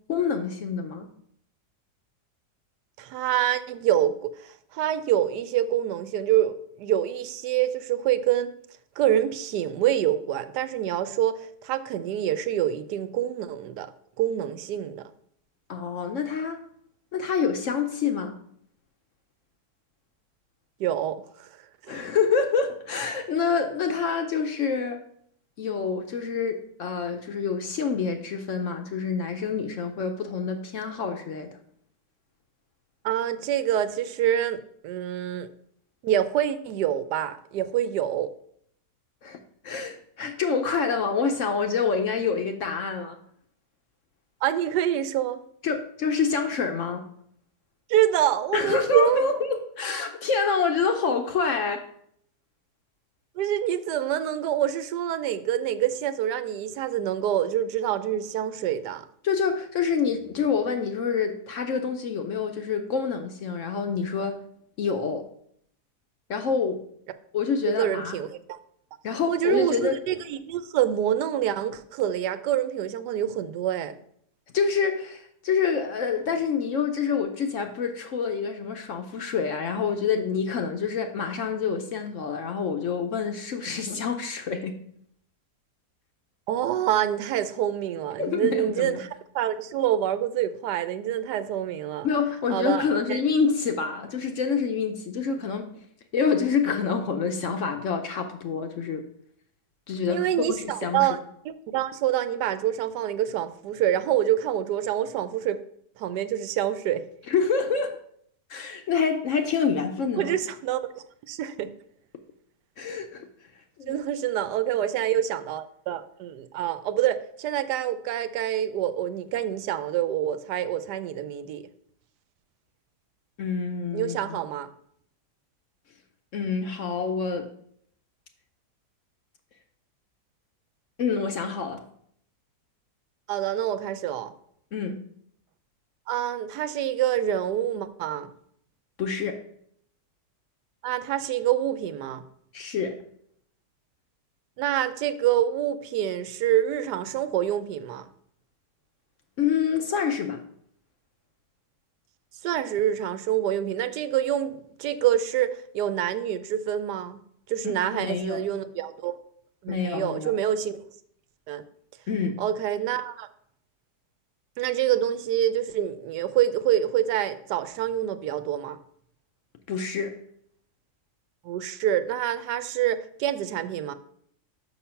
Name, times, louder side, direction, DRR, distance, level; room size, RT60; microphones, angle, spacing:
voice 1, 0.1-1.1 15.7-16.6 17.1-18.3 21.9-25.0 25.6-31.5 39.2-39.4 39.6-43.2 45.6-47.0 48.5-51.8 59.2-64.4 64.8-65.3 66.3-66.8 67.3-68.2 69.0-70.0 74.5-84.8 88.2-89.0 92.0-95.7 96.1-99.1 99.9-101.1 107.3-108.0 108.5-110.4 112.8-113.3 113.8-113.9 123.4-124.4 126.3-127.5 131.0-131.8 134.7-135.0 139.0-139.4 142.5-142.9 149.4-150.4 157.6-158.4 159.7-160.3 162.1-162.4 169.7-170.2, left 6 dB, 60° left, 6 dB, 0.8 m, -27 dB
voice 2, 3.0-8.5 9.0-13.9 14.2-15.0 20.8-21.5 21.9-22.0 33.0-35.5 36.0-38.3 44.4-45.4 47.9-49.2 53.4-59.1 67.8-68.6 69.3-73.9 86.5-89.1 89.3-92.1 92.5-93.2 100.1-101.2 101.4-105.6 106.0-107.0 110.2-111.7 113.9-121.6 123.9-124.7 133.3-134.3 136.1-138.3 140.8-142.2 144.6-148.1 152.4-157.2 157.5-159.1 159.6-160.8 161.5-161.6 162.4-163.3 164.6-168.8 171.4-173.9, right 11 dB, 80° right, 12 dB, 1.2 m, -26 dB
6.4 x 5.7 x 5.7 m, 0.68 s
omnidirectional pair, 1.8 m